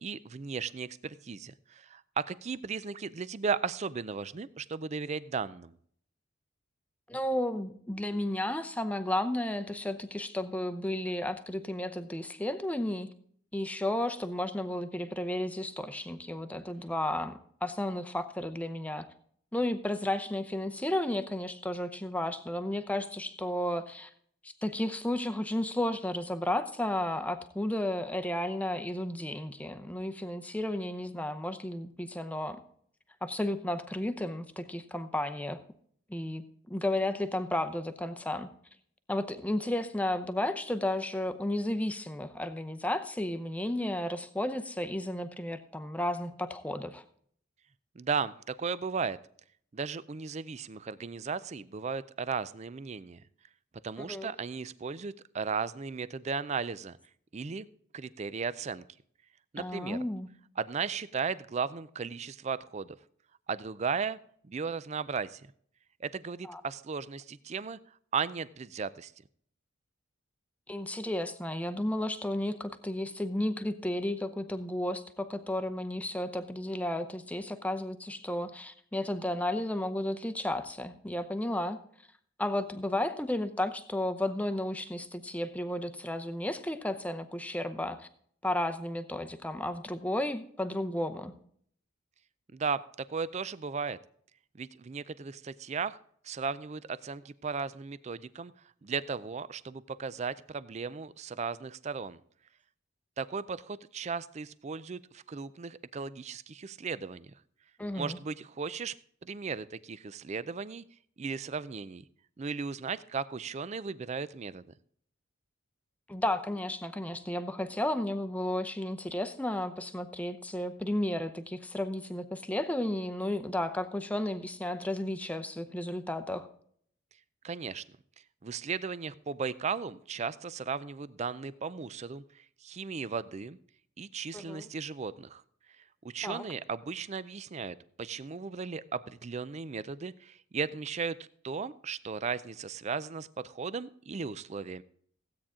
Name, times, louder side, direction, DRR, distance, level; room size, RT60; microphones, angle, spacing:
voice 1, 0.0-5.7 48.0-49.2 49.7-53.2 53.8-57.0 57.3-57.7 57.9-58.9 59.5-60.0 60.6-63.0 63.5-64.2 64.4-65.5 66.0-67.8 68.1-69.1 92.5-92.8 93.1-94.0 94.5-96.0 96.2-98.5 98.8-102.2 103.2-107.3 107.9-108.9 109.2-110.8 111.2-112.0 112.4-114.6 127.4-127.8 128.4-133.6 134.0-135.4 136.0-141.2 141.4-144.8, right 5 dB, 35° right, 17 dB, 0.4 m, -36 dB
voice 2, 7.1-13.1 13.5-19.1 19.5-24.1 24.4-32.6 33.2-35.6 36.1-38.5 39.1-47.0 54.0-54.3 59.6-60.3 66.4-66.6 70.7-81.8 82.4-88.1 88.4-91.3 107.8-108.2 116.1-126.5 134.3-134.7 136.2-136.5, left 1 dB, 5° left, 10 dB, 0.6 m, -33 dB
16.0 x 8.7 x 3.7 m, 0.62 s
head